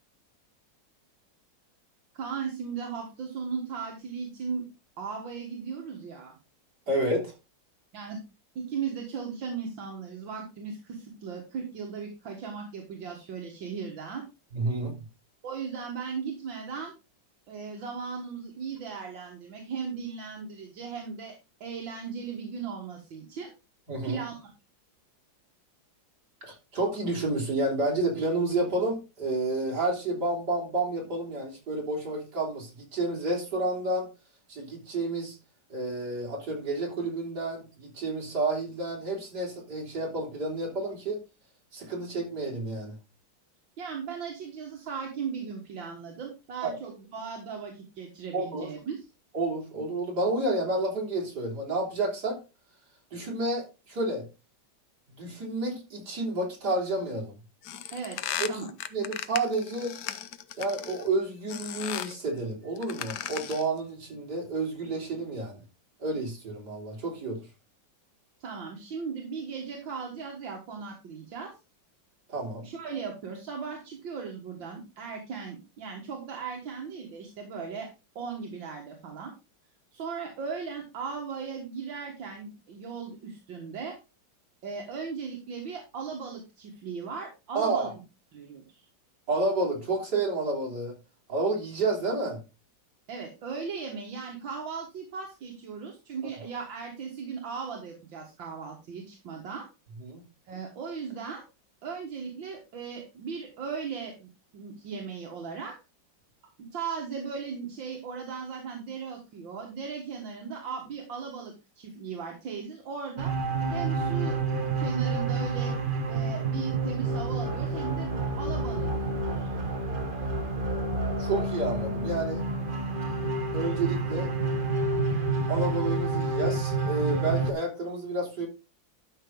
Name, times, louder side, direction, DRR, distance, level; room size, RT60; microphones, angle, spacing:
voice 1, 2.1-4.7 5.0-6.4 7.9-8.2 8.6-14.2 15.4-16.9 17.5-21.4 21.6-23.5 24.0-24.5 43.8-49.0 57.9-58.2 58.5-58.7 68.4-71.5 72.6-77.9 78.2-79.3 79.9-84.0 84.6-87.9 88.3-88.9 93.1-99.7 100.5-101.4 101.8-105.8 106.6-113.3 113.7-114.4 114.8-115.8 116.1-119.5, right 6 dB, 75° right, 1 dB, 2.3 m, -37 dB
voice 2, 6.9-7.3 14.5-15.0 23.9-24.2 26.5-34.1 34.5-35.4 35.7-41.2 41.7-43.0 46.6-46.8 48.3-48.7 49.3-52.4 53.1-54.3 55.1-57.3 58.4-60.0 60.6-65.6 66.0-67.5 72.3-72.7 87.5-87.9 89.3-90.9 91.3-92.4 96.4-96.5 100.0-100.2 121.2-122.4 123.5-124.3 125.5-128.5, right 2 dB, 55° right, 0 dB, 4.1 m, -30 dB
sound 1, 57.6-61.1 61.5-62.2 62.8-63.7, left 11 dB, 65° left, 1.2 m, -36 dB
sound 2, 113.2-127.5, right 3 dB, 35° right, 0.9 m, -29 dB
12.0 x 5.9 x 3.8 m, 0.28 s
omnidirectional pair, 2.1 m